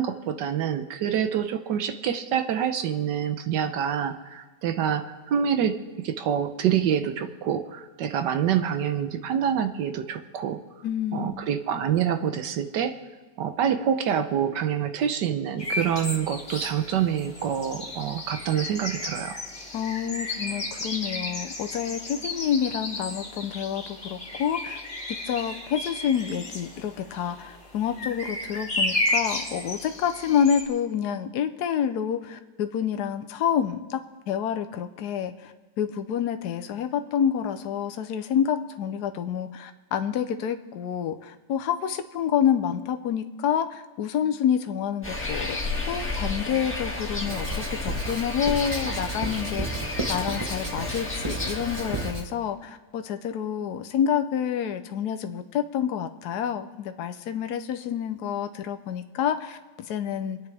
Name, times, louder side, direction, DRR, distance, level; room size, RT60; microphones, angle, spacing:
voice 1, 0.0-5.8 6.0-10.6 11.1-13.0 13.4-19.4, right 8 dB, 85° right, 9 dB, 1.5 m, -26 dB
voice 2, 10.8-11.4 19.7-24.8 25.1-34.0 34.3-45.6 45.9-60.4, left 8 dB, 75° left, 9 dB, 1.3 m, -28 dB
sound 1, 15.6-30.6, left 1 dB, 30° left, 2.2 m, -33 dB
sound 2, 45.0-52.1, left 2 dB, 5° left, 1.6 m, -31 dB
Writing, 47.3-52.3, right 3 dB, 25° right, 0.8 m, -34 dB
27.5 x 9.3 x 3.4 m, 1.3 s
omnidirectional pair, 1.8 m